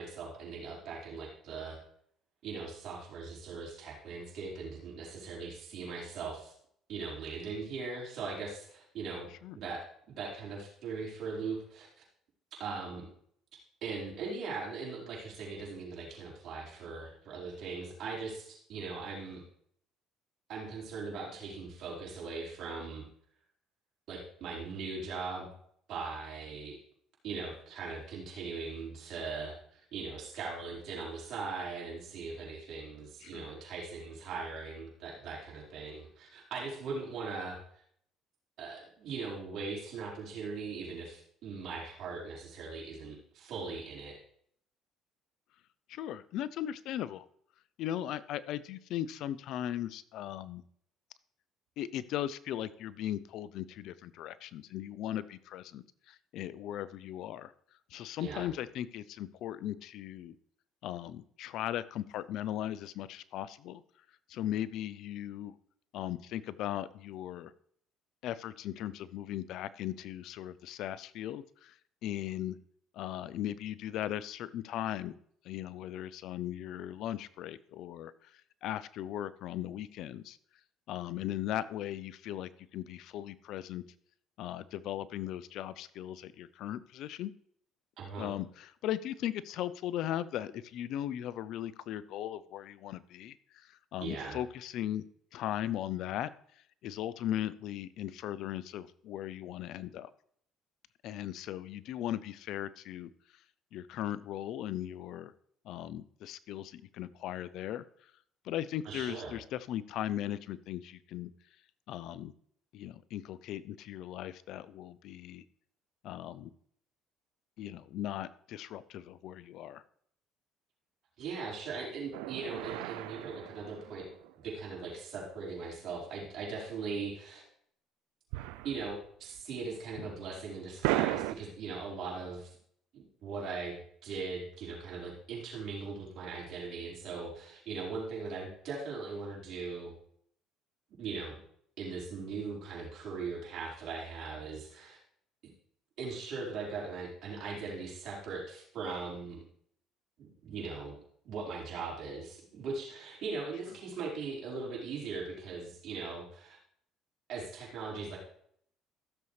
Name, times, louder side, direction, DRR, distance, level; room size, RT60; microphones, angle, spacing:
voice 1, 0.0-1.8 2.4-6.5 6.9-9.3 9.5-11.9 12.5-13.1 13.8-19.4 20.5-23.0 24.1-25.5 25.9-26.8 27.2-37.6 38.6-44.2 58.2-58.5 88.0-88.3 94.0-94.4 108.8-109.3 121.2-124.1 124.4-127.4 128.6-132.5 132.9-139.9 141.0-141.4 141.8-145.0 146.0-149.4 150.2-151.0 151.2-156.6 157.3-158.2, right 4 dB, 65° right, -3 dB, 4.6 m, -40 dB
voice 2, 45.9-47.2 47.8-50.6 51.8-57.5 57.9-60.4 60.8-63.8 64.3-65.5 65.9-67.5 68.2-71.7 72.0-72.6 72.9-75.1 75.4-78.3 78.6-80.4 80.9-83.8 84.4-87.3 88.2-95.0 95.3-96.3 96.8-100.1 101.0-103.1 103.7-105.3 105.6-107.8 108.4-111.3 111.9-112.3 112.7-115.4 116.0-116.5 117.6-119.8, left 12 dB, 70° left, 16 dB, 0.5 m, -38 dB
sound 1, 122.1-124.6 128.3-129.1 129.3-129.4 130.8-131.3, right 17 dB, 90° right, 0.3 m, -35 dB
15.0 x 7.0 x 3.3 m, 0.64 s
supercardioid pair, 85°, 0 cm